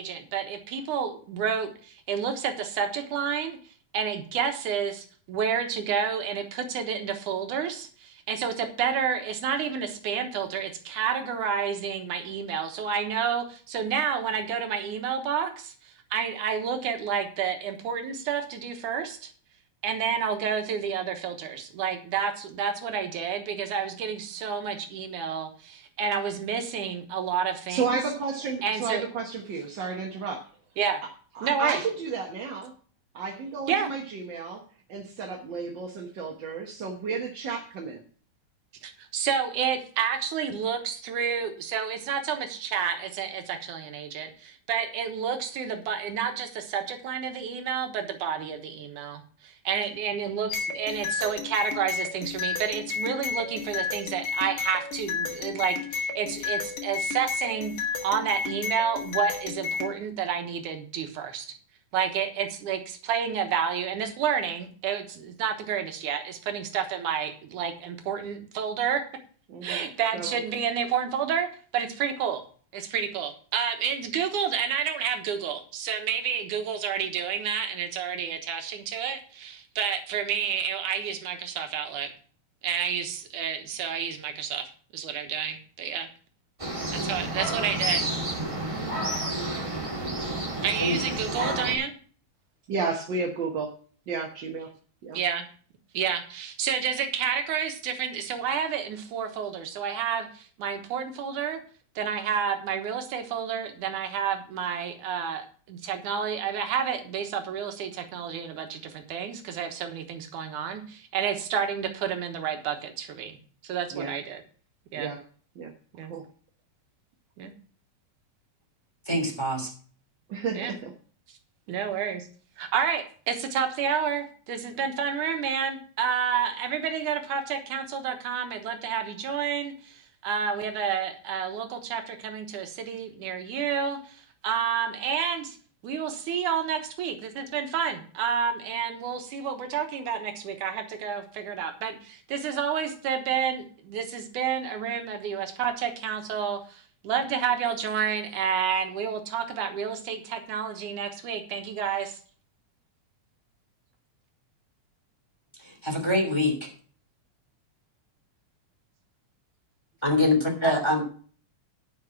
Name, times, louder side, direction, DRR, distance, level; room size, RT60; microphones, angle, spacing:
voice 1, 0.0-3.6 3.9-15.7 16.1-19.3 19.8-28.0 28.6-29.0 30.8-31.0 31.4-31.8 33.7-33.9 38.8-57.7 58.0-61.5 61.9-69.0 69.6-72.4 72.7-82.1 82.6-86.1 86.9-88.1 90.6-92.0 95.1-95.4 95.9-101.6 102.0-113.4 113.6-114.4 114.9-115.1 115.9-116.1 117.4-117.5 120.5-120.7 121.7-122.3 122.6-135.6 135.8-152.2, right 7 dB, 80° right, 6 dB, 2.7 m, -30 dB
voice 2, 27.7-30.4 31.3-32.7 33.1-34.6 34.9-38.0 69.5-69.8 70.1-70.4 92.7-93.7 94.1-94.7 95.0-95.2 113.9-114.2 114.9-115.2 115.5-115.7 116.1-116.2 120.3-120.9, right 5 dB, 55° right, 2 dB, 1.3 m, -32 dB
sound 1, 50.5-59.9, left 5 dB, 75° left, 3.1 m, -32 dB
sound 2, 86.6-91.8, right 1 dB, 15° right, 1.6 m, -30 dB
voice 3, 119.1-119.7 155.6-156.7 160.0-161.0, left 1 dB, 10° left, 1 dB, 2.3 m, -24 dB
10.5 x 5.4 x 7.1 m, 0.43 s
omnidirectional pair, 3.5 m